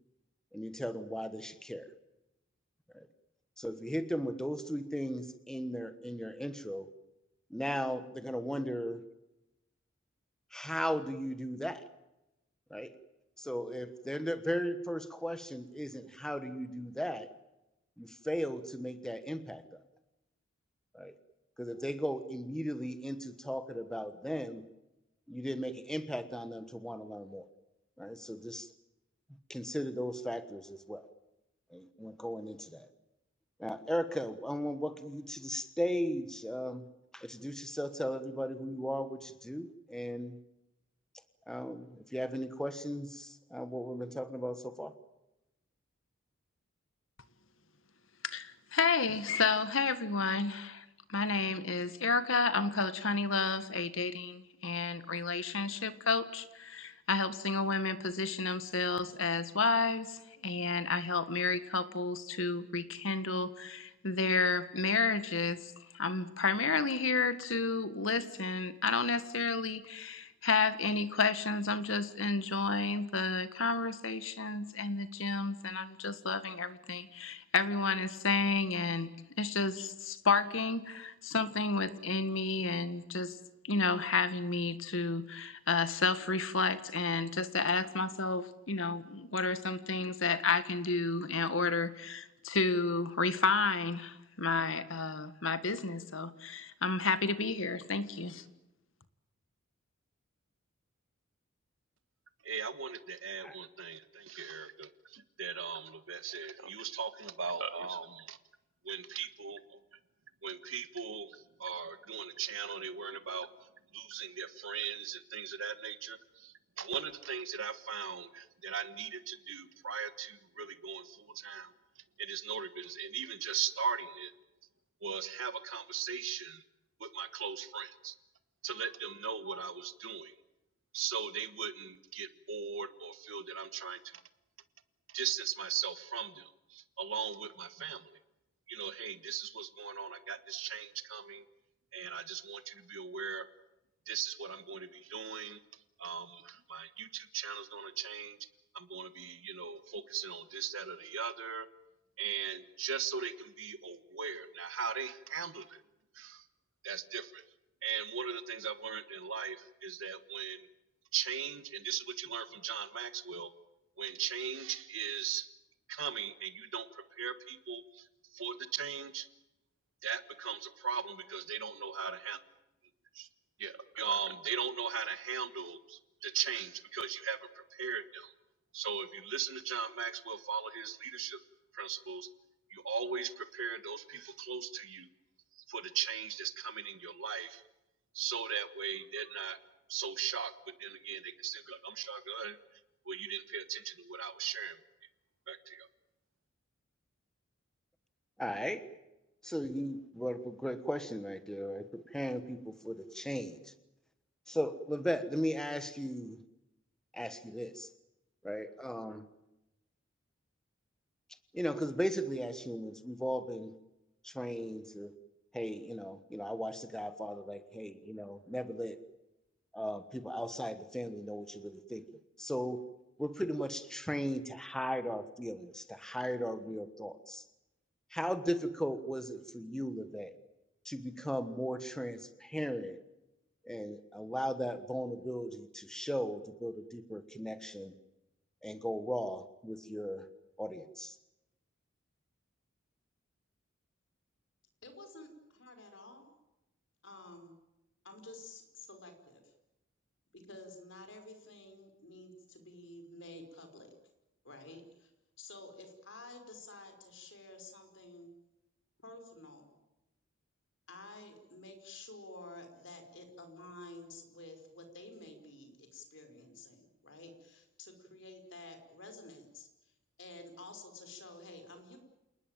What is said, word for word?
and you tell them why they should care. Right? So if you hit them with those three things in their in your intro, now they're going to wonder, how do you do that? Right? So if then the very first question isn't how do you do that, you fail to make that impact on them. Right? Because if they go immediately into talking about them, you didn't make an impact on them to want to learn more. Right? So just consider those factors as well, right, when going into that. Now, Erica, I want to welcome you to the stage. Um, introduce yourself, tell everybody who you are, what you do, and um, if you have any questions on what we've been talking about so far. Hey, so hey everyone. My name is Erica. I'm Coach Honeylove, a dating and relationship coach. I help single women position themselves as wives, and I help married couples to rekindle their marriages. I'm primarily here to listen. I don't necessarily have any questions. I'm just enjoying the conversations and the gems, and I'm just loving everything everyone is saying, and it's just sparking something within me and just, you know, having me to uh, self-reflect and just to ask myself, you know, what are some things that I can do in order to refine my uh, my business. So I'm happy to be here. Thank you. Hey, I wanted to add one thing. Thank you, Erica. That um, Levette said, you was talking about um, when people when people are doing a channel, they're worrying about losing their friends and things of that nature. One of the things that I found that I needed to do prior to really going full time in this notary business, and even just starting it, was have a conversation with my close friends to let them know what I was doing, so they wouldn't get bored or feel that I'm trying to distance myself from them, along with my family. You know, hey, this is what's going on. I got this change coming, and I just want you to be aware. This is what I'm going to be doing. Um, my YouTube channel is going to change. I'm going to be, you know, focusing on this, that, or the other, and just so they can be aware. Now, how they handle it, that's different. And one of the things I've learned in life is that when change, and this is what you learn from John Maxwell, when change is coming and you don't prepare people for the change, that becomes a problem because they don't know how to handle it. Yeah. Um, they don't know how to handle the change because you haven't prepared them. So if you listen to John Maxwell, follow his leadership principles, you always prepare those people close to you for the change that's coming in your life, so that way they're not so shocked, but then again, they can still be like, I'm shocked. Well, you didn't pay attention to what I was sharing with you. Back to you. All right. So you brought up a great question right there, right? Preparing people for the change. So, Levette, let me ask you, ask you this, right? Um, you know, because basically as humans, we've all been trained to, hey, you know, you know, I watched The Godfather, like, hey, you know, never let uh, people outside the family know what you're really thinking. So we're pretty much trained to hide our feelings, to hide our real thoughts. How difficult was it for you, Levette, to become more transparent and allow that vulnerability to show, to build a deeper connection and go raw with your audience? It wasn't hard at all. Um, I'm just selective because not everything needs to be made public, right? So if I decide to share something personal, I make sure that it aligns with what they may be experiencing, right? To create that resonance and also to show, hey, I'm human.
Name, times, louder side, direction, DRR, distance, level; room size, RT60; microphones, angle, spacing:
voice 1, 0.5-1.9 2.9-3.1 3.6-6.9 7.5-9.0 10.5-11.9 12.7-12.9 13.4-17.3 18.0-19.8 20.9-21.1 21.6-24.6 25.3-27.5 28.0-28.7 29.5-31.1 31.7-32.9 33.6-36.8 37.1-40.4 41.5-44.9 103.4-103.6 198.4-198.8 199.4-203.7 204.5-206.4 207.1-207.9 208.4-209.3 211.5-213.7 214.2-215.1 215.5-219.0 219.7-222.0 222.4-222.8 223.2-227.4 228.1-230.3 230.8-233.0 233.6-237.9 238.6-240.3 240.6-241.2, equal, 5° left, 10 dB, 1.3 m, -37 dB
voice 2, 48.2-79.1 79.4-83.4 83.6-98.4, left 4 dB, 85° left, 13 dB, 1.8 m, -31 dB
voice 3, 102.5-104.0 104.3-104.9 105.4-108.4 108.9-109.6 110.4-111.3 111.6-113.5 113.9-116.2 116.8-121.0 121.4-121.7 122.2-124.3 125.0-126.6 127.0-128.1 128.6-130.3 130.9-134.0 135.1-136.3 137.0-138.0 138.7-141.4 141.9-143.4 144.1-145.6 146.0-146.4 146.7-148.3 148.7-151.6 152.2-155.6 156.2-156.3 156.8-157.3 157.8-159.6 159.8-160.6 161.1-163.5 164.0-165.5 165.9-166.9 167.2-167.8 168.4-169.2 170.0-172.4 173.6-175.8 176.2-177.4 177.8-178.3 178.7-181.4 181.8-182.3 182.8-185.1 185.7-187.5 188.2-189.6 189.9-190.5 190.8-192.5 193.1-194.7 195.5-195.6, right 7 dB, 85° right, 13 dB, 1.4 m, -38 dB
voice 4, 244.8-246.3 247.0-247.5 248.0-249.5 250.3-253.9 254.4-255.1 255.4-258.3 259.0-259.7 260.9-269.7 270.2-272.0, left 2 dB, 70° left, 7 dB, 5.2 m, -51 dB
28.5 x 19.5 x 9.2 m, 0.93 s
head